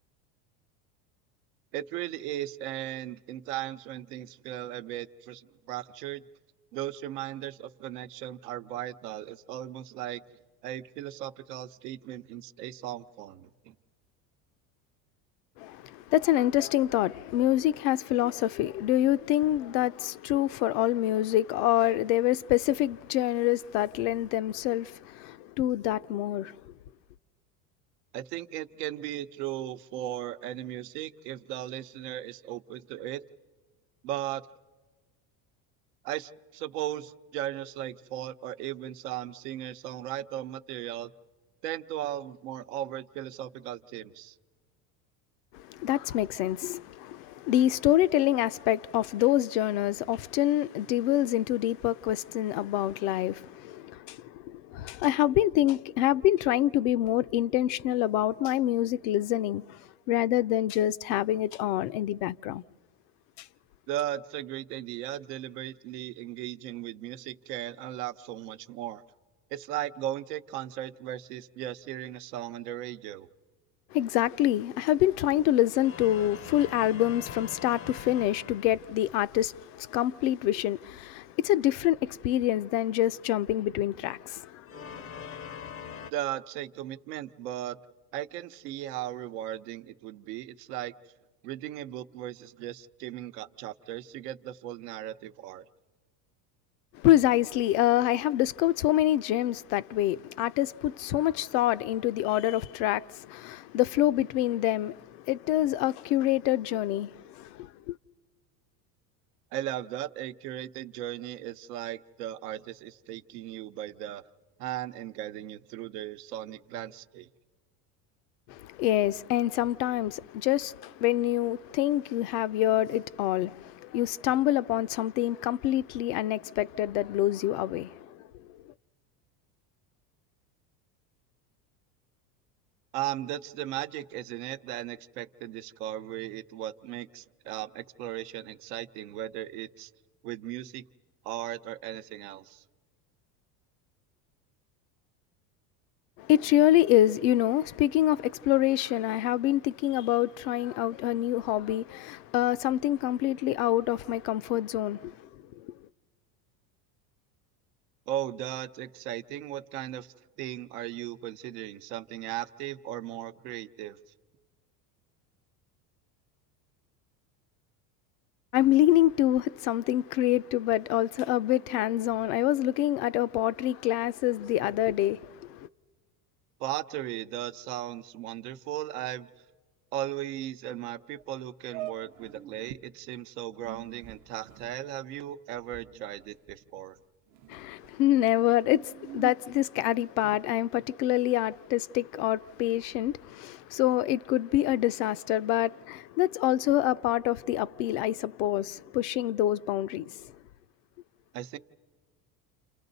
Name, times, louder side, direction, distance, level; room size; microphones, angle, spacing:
voice 1, 1.7-6.2 6.7-10.2 10.6-13.7 28.1-33.2 34.0-34.4 36.0-41.1 41.6-44.4 63.9-69.0 69.5-73.3 86.1-87.8 88.1-90.9 91.4-95.7 109.5-114.2 114.6-117.3 132.9-139.9 140.2-140.8 141.2-142.6 158.1-164.0 176.6-179.3 179.9-187.0 201.3-201.6, right 13 dB, 75° right, 1.0 m, -37 dB
voice 2, 15.6-26.6 45.5-59.8 60.1-62.6 73.9-84.7 97.0-108.0 118.5-128.2 146.2-155.1 155.6-155.7 168.5-175.7 187.5-200.3, left 14 dB, 65° left, 0.6 m, -26 dB
sound 1, 75.8-79.1 84.7-86.1, left 7 dB, 30° left, 0.6 m, -43 dB
sound 2, 181.1-181.2 181.7-182.8 183.5-187.0 187.3-187.9 188.6-190.6, right 14 dB, 40° right, 0.7 m, -44 dB
30.0 x 28.5 x 4.0 m
supercardioid pair, 110°, 47 cm